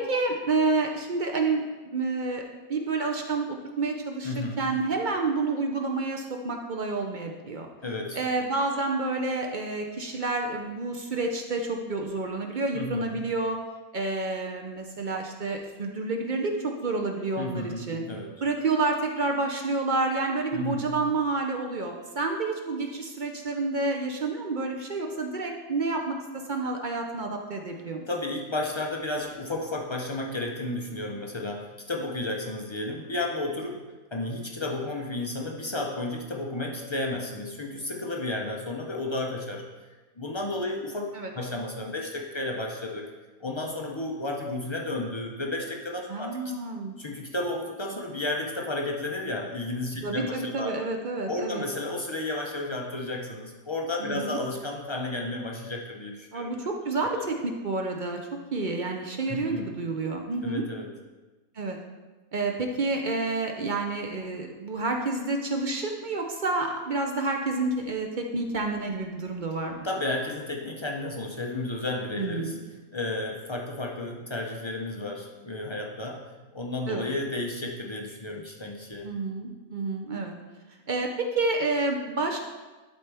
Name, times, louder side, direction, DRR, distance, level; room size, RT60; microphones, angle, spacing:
voice 1, 0.0-1.6 1.9-2.4 2.7-7.7 8.1-13.6 13.9-18.1 18.4-28.0 41.1-41.3 46.1-47.0 50.0-51.6 54.0-54.4 56.3-58.2 58.5-60.6 61.6-61.8 62.3-69.9 72.2-72.6 76.9-77.1 79.0-80.4 80.9-82.4, right 3 dB, 50° right, 2 dB, 0.5 m, -29 dB
voice 2, 4.2-4.6 7.8-8.2 12.7-13.2 17.4-18.4 20.5-20.9 28.1-33.8 34.1-39.7 40.2-41.1 41.3-43.1 43.4-46.4 47.0-50.7 51.3-56.5 57.0-57.2 59.3-59.7 60.4-60.9 69.8-72.6 72.9-76.2 76.5-79.1, left 2 dB, 45° left, 0 dB, 0.3 m, -32 dB
11.5 x 4.4 x 3.4 m, 1.2 s
omnidirectional pair, 1.5 m